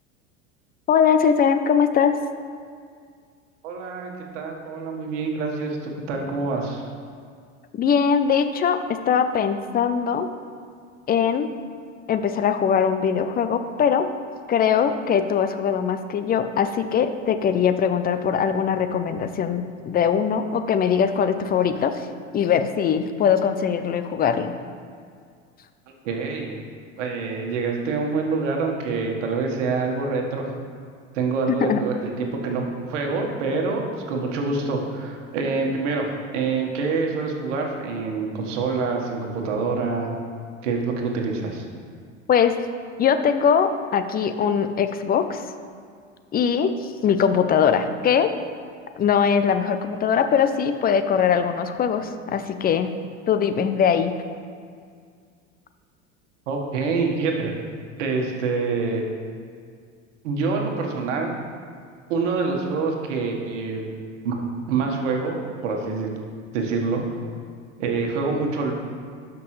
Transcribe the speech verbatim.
Hola César, ¿cómo estás? Hola, ¿qué tal? Hola, muy bien, gracias. ¿Tú qué tal? ¿Cómo vas? Bien, de hecho estaba pensando en empezar a jugar un videojuego, pero creo que tú has jugado más que yo, así que te quería preguntar por alguna recomendación de uno o que me digas cuál es tu favorito y ver si puedo conseguirlo y jugarlo. Ok, eh, llegaste a un buen lugar, aunque tal vez sea algo retro. Tengo algo de tiempo que no juego, pero pues con mucho gusto. Eh, primero, ¿en qué sueles jugar? ¿En consolas, en computadora? ¿Qué es lo que utilizas? Pues yo tengo aquí un Xbox y mi computadora, que no es la mejor computadora, pero sí puede correr algunos juegos, así que tú dime de ahí. Ok, fíjate. Este, yo en lo personal, uno de los juegos que eh, m- más juego, por así decirlo, decirlo, eh, juego mucho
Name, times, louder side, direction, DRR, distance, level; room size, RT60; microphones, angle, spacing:
voice 1, 0.9-2.1 7.8-8.8 9.1-10.3 11.1-11.5 12.1-14.1 14.5-22.1 22.3-24.5 31.6-31.8 42.3-42.6 43.0-45.4 46.3-48.3 49.0-52.9 53.3-54.1, left 7 dB, 25° left, 9 dB, 0.5 m, -21 dB
voice 2, 3.6-6.9 26.0-26.6 27.0-30.5 31.1-40.1 40.6-41.6 56.5-57.5 58.0-59.0 60.2-61.3 62.1-63.8 64.2-64.4 64.7-65.4 65.6-66.1 66.5-67.0 67.8-68.7, right 4 dB, 70° right, 1 dB, 1.6 m, -26 dB
12.5 x 6.0 x 3.2 m, 2.1 s
hypercardioid pair, 85°, 38 cm